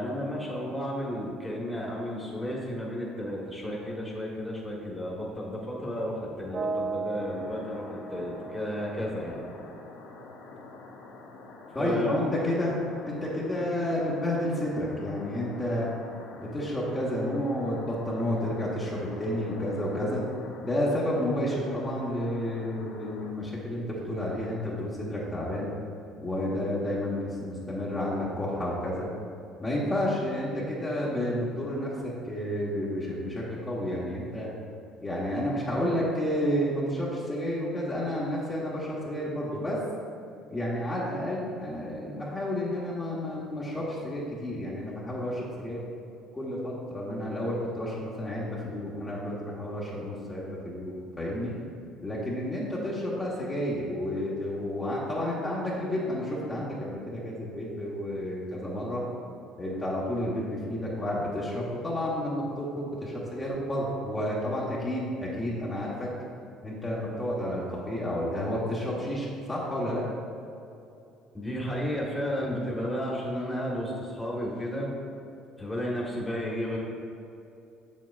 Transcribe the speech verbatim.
أنا ما شاء الله عامل كأني عامل ثلاثي ما بين التلاتة، شوية كده شوية كده شوية كده، أبطل ده فترة أروح للتاني، أبطل ده دلوقتي أروح للتالت، كده هكذا يعني. طيب انت كده انت كده بتبهدل صدرك، يعني انت بتشرب كذا نوع وتبطل نوع وترجع تشرب التاني وكذا وكذا، ده سبب مباشر طبعا للمشاكل اللي انت بتقول عليها. انت بتقول صدرك تعبان وده دايما مستمر عندك كحه وكذا، ما ينفعش. انت كده بتضر نفسك بشكل قوي. يعني انت يعني انا مش هقول لك ما تشربش سجاير وكذا، انا عن نفسي انا بشرب سجاير برضه، بس يعني على الاقل انا بحاول ان انا ما ما ما اشربش سجاير كتير. يعني انا بحاول اشرب سجاير كل فتره. انا الاول كنت بشرب مثلا علبه في اليوم، انا دلوقتي بحاول اشرب نص علبه في اليوم، فاهمني؟ لكن ان انت تشرب بقى سجاير وطبعا انت عندك البيت، انا شفت عندك قبل كده جاز البيت وكذا مره انت على طول البيت في ايدك وقاعد بتشرب، وطبعا لما بتخرج بتشرب سجاير بره. وطبعا اكيد اكيد انا عارفك انت بتقعد على الكافيه او القهوه بتشرب شيشه، صح ولا لا؟ دي حقيقة فعلا، بتبقى بقى عشان أنا قاعد وسط أصحابي وكده، فبلاقي نفسي بقى إيه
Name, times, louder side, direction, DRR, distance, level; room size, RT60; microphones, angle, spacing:
voice 1, 0.0-9.4 11.8-12.2 71.3-74.9 75.6-76.8, equal, 5° left, -5 dB, 1.4 m, -33 dB
sound 1, 6.5-10.5, right 3 dB, 40° right, 0.4 m, -37 dB
sound 2, 7.2-23.3, left 3 dB, 80° left, 0.8 m, -47 dB
voice 2, 11.7-12.8 13.0-15.9 16.4-20.2 20.6-25.7 26.2-29.1 29.6-34.5 35.0-39.8 40.5-45.8 46.3-51.5 52.0-59.0 59.6-66.1 66.6-70.0, left 1 dB, 20° left, -7 dB, 1.2 m, -31 dB
7.3 x 7.3 x 2.5 m, 2.7 s
cardioid pair, 105°, 0 cm